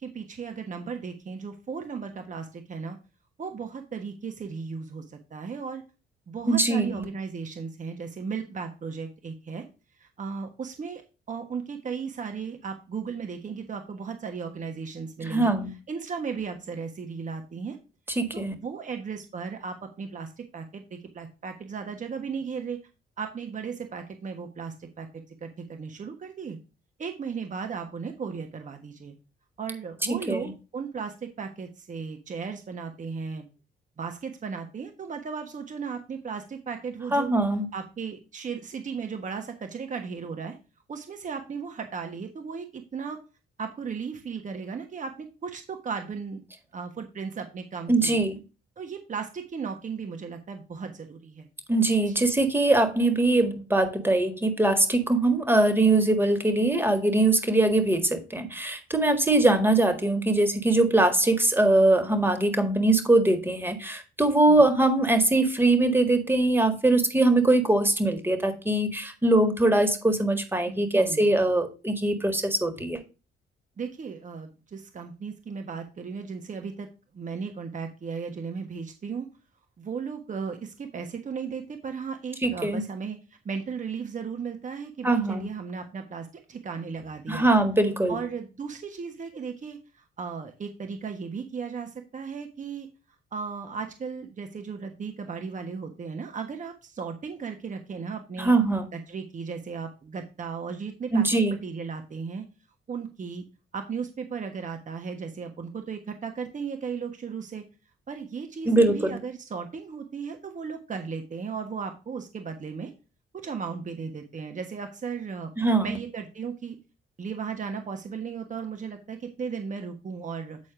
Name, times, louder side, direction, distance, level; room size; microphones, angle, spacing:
voice 1, 0.0-3.0 3.4-5.8 6.3-9.7 10.0-11.0 11.3-15.5 15.9-17.8 18.3-22.8 23.2-26.6 27.0-29.1 29.6-33.4 34.0-37.3 37.7-40.6 40.9-43.2 43.6-46.5 46.7-48.2 48.8-51.5 52.1-52.2 64.5-64.6 70.7-71.3 73.8-76.9 77.1-79.3 79.8-83.2 83.4-87.5 88.1-92.9 93.3-98.5 98.9-102.5 102.9-103.4 103.7-107.6 108.1-112.9 113.4-115.5 115.8-116.8 117.2-120.6, right 5 dB, 40° right, 1.3 m, -36 dB
voice 2, 6.5-7.0 15.2-15.7 18.1-18.5 30.1-30.5 37.1-37.7 47.9-48.4 51.7-73.0 82.4-82.9 85.0-85.5 87.3-88.2 98.4-98.8 101.1-101.6 108.6-109.2 115.6-116.0, right 2 dB, 10° right, 1.8 m, -22 dB
8.6 x 4.3 x 4.9 m
cardioid pair, 90°, 20 cm